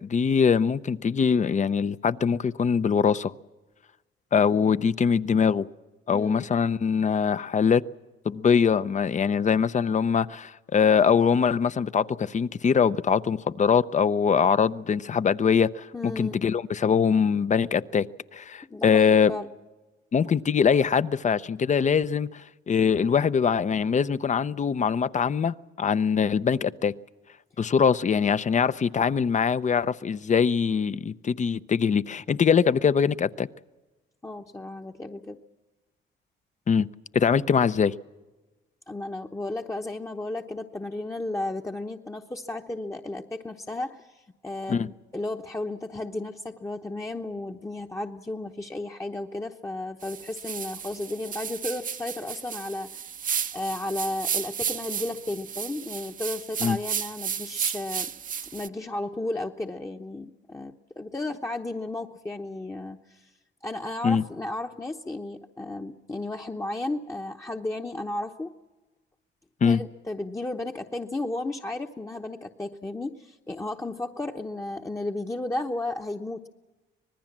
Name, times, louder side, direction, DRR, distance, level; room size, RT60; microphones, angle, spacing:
voice 1, 0.0-3.3 4.3-5.7 6.1-7.8 8.2-18.1 18.3-19.3 20.1-26.9 27.6-33.5 36.7-36.9 37.1-37.9 44.7-44.9 56.6-56.8 64.0-64.2 69.6-69.8, left 6 dB, 35° left, 16 dB, 0.7 m, -23 dB
voice 2, 6.1-6.5 15.9-16.4 18.7-19.5 34.2-35.4 38.9-53.1 53.5-58.1 58.5-63.3 63.6-68.5 69.6-76.5, left 2 dB, 15° left, 2 dB, 1.0 m, -34 dB
sound 1, 50.0-58.7, right 7 dB, 40° right, 0.7 m, -33 dB
25.5 x 19.5 x 7.4 m, 1.2 s
cardioid pair, 90°, 20 cm